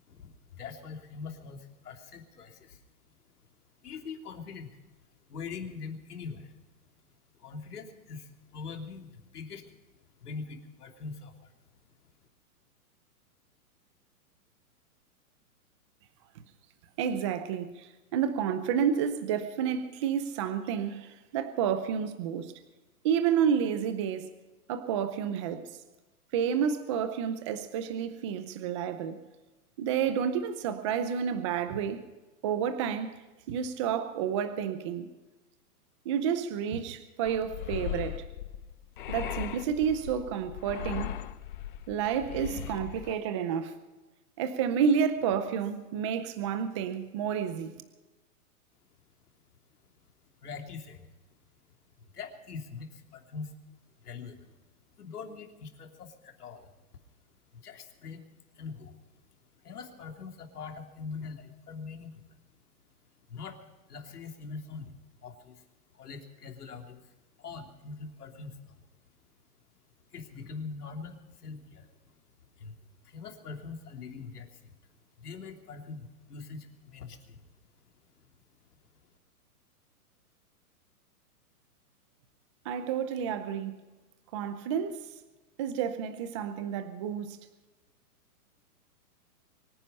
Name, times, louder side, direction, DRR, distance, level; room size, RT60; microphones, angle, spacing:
voice 1, 0.1-2.8 3.2-3.3 3.8-4.8 5.3-6.6 7.3-9.7 10.2-11.5 50.4-51.1 52.0-53.5 54.0-54.6 55.0-56.7 57.5-58.3 58.5-59.2 59.5-62.4 63.3-65.7 65.9-68.8 70.1-72.2 72.6-74.7 75.2-77.5, left 5 dB, 85° left, 4 dB, 3.1 m, -43 dB
voice 2, 17.0-22.5 23.0-24.3 24.7-25.6 26.3-29.2 29.8-32.0 32.4-33.1 33.5-35.1 36.1-38.2 39.1-41.1 41.9-43.7 44.4-47.7 82.6-83.8 84.3-85.1 85.6-87.4, right 8 dB, 20° right, 10 dB, 0.6 m, -30 dB
sound 1, 37.3-43.2, left 12 dB, 35° left, 0.7 m, -38 dB
24.0 x 10.0 x 5.5 m, 1.1 s
hypercardioid pair, 160°, 45 cm